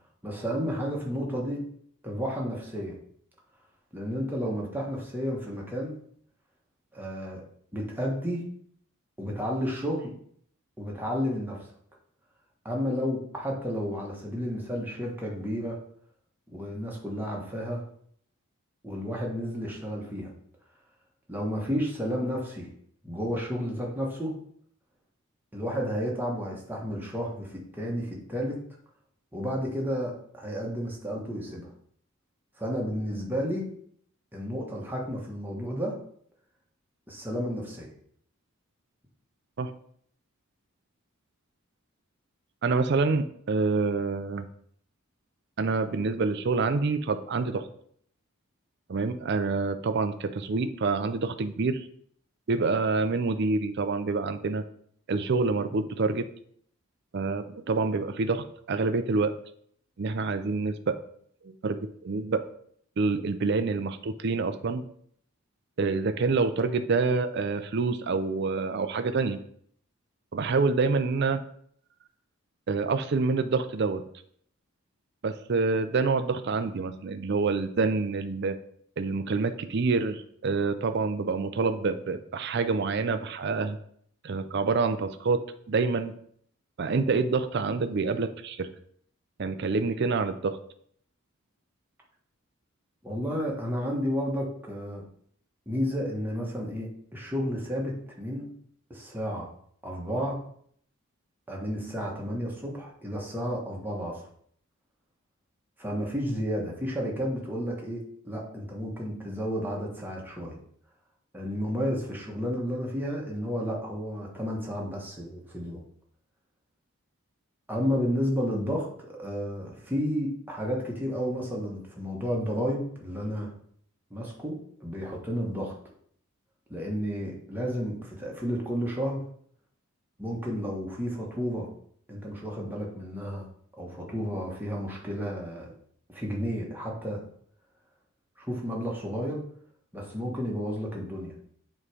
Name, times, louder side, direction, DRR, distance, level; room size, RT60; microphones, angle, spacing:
voice 1, 0.2-1.6 2.0-2.9 3.9-5.9 6.9-7.4 7.7-8.4 9.2-10.1 10.8-11.7 12.6-15.8 16.5-17.8 18.8-20.3 21.3-22.7 23.0-24.3 25.5-28.6 29.3-31.6 32.6-33.7 34.3-35.9 37.1-37.9 93.0-95.0 95.7-98.5 98.9-99.5 99.8-100.4 101.5-104.2 105.8-110.5 111.3-115.8 117.7-123.5 124.1-125.7 126.7-129.2 130.2-131.7 132.1-133.5 133.8-135.7 136.1-137.2 138.4-139.4 139.9-141.3, equal, 10° right, -2 dB, 1.3 m, -32 dB
voice 2, 42.6-44.5 45.6-47.6 48.9-51.9 52.5-54.6 55.1-56.3 57.1-59.3 60.0-61.0 61.4-62.4 63.0-64.8 65.8-69.4 70.3-71.4 72.7-74.0 75.2-78.6 79.0-83.8 84.2-85.4 85.7-86.1 86.8-88.7 89.4-90.6, right 4 dB, 50° right, 9 dB, 0.4 m, -27 dB
7.4 x 3.2 x 4.9 m, 0.63 s
head